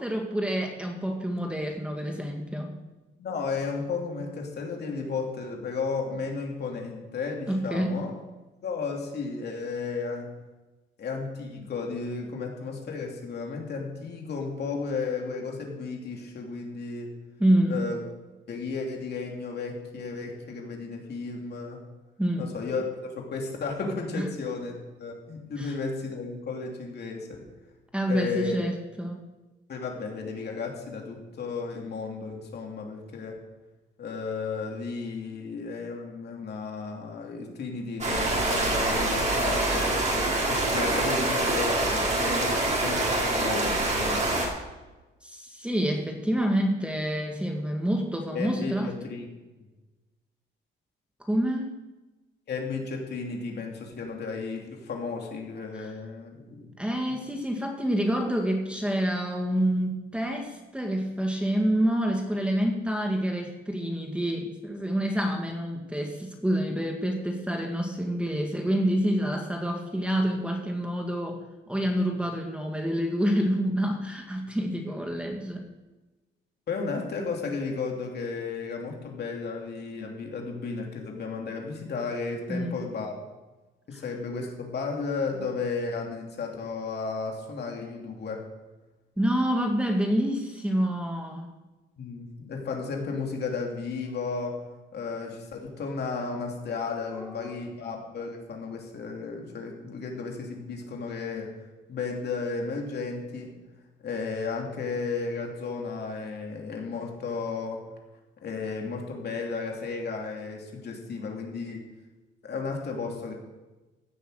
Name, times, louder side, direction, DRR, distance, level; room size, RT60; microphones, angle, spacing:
voice 1, 0.0-2.7 7.5-8.0 17.4-17.9 22.2-22.5 24.2-24.3 25.6-25.7 27.9-29.2 45.2-48.9 51.3-51.8 56.8-71.4 71.7-75.6 82.5-82.8 89.2-91.5 97.4-97.5, equal, 5° right, 2 dB, 1.9 m, -27 dB
voice 2, 3.2-8.1 8.6-10.3 11.0-17.2 17.7-18.0 18.5-21.8 22.4-27.5 28.1-28.6 29.7-33.4 34.0-40.1 40.5-44.3 48.3-49.3 52.5-56.7 76.7-83.2 83.9-88.5 92.0-94.6 94.9-101.5 101.9-103.5 104.0-107.9 108.4-111.9 112.4-113.3, left 4 dB, 55° left, 1 dB, 2.9 m, -33 dB
sound 1, 38.0-44.5, right 2 dB, 35° right, 4.7 m, -25 dB
15.5 x 6.8 x 6.5 m, 1.1 s
cardioid pair, 90°, 20 cm